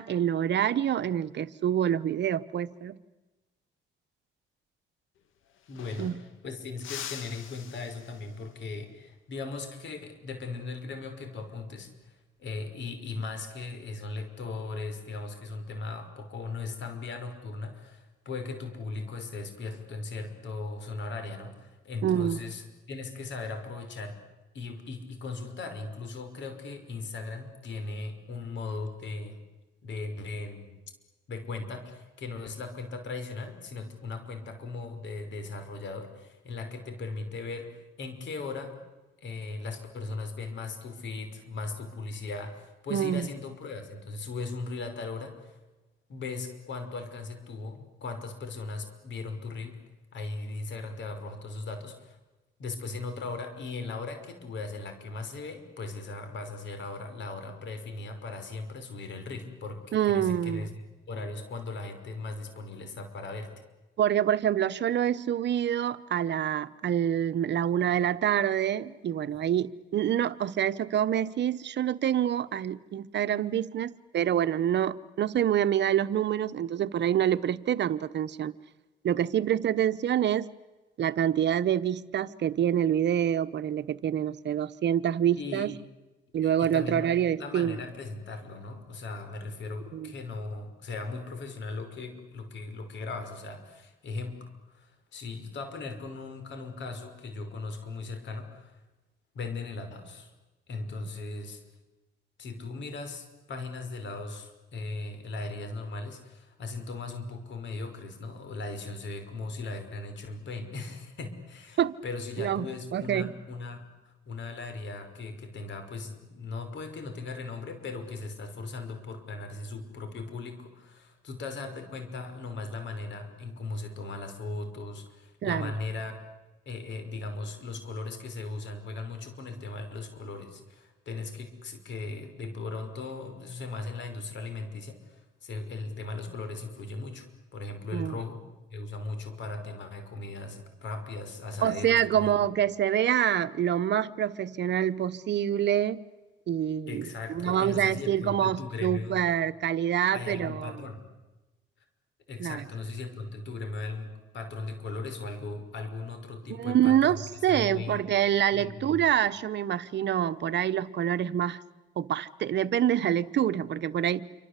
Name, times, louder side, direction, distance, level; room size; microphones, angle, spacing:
voice 1, 0.0-3.0 6.0-6.2 22.0-22.4 42.9-43.3 59.9-60.7 64.0-78.5 79.0-80.5 81.0-85.7 86.3-87.8 89.9-90.1 111.8-111.9 112.4-113.3 125.4-125.7 137.9-138.1 141.6-146.0 146.5-147.1 147.3-150.7 152.4-152.6 156.5-161.6 162.0-164.2, right 10 dB, 60° right, 1.0 m, -26 dB
sound 1, 5.2-5.3 5.5-6.4 6.8-8.5 11.0-11.3 12.7-13.2, left 9 dB, 80° left, 2.2 m, -44 dB
voice 2, 5.7-6.1 6.4-24.2 24.5-29.4 29.8-30.7 31.3-38.8 39.2-45.6 46.1-49.8 50.1-52.2 52.6-60.8 61.1-63.5 85.4-85.7 86.4-87.1 87.4-98.8 99.3-100.3 100.7-101.6 102.4-126.2 126.7-137.3 137.5-138.4 138.7-142.4 146.9-149.2 150.1-151.0 152.3-157.2 157.5-158.0 158.5-159.0, left 3 dB, 65° left, 5.6 m, -38 dB
28.0 x 25.5 x 8.3 m
cardioid pair, 90°, 20 cm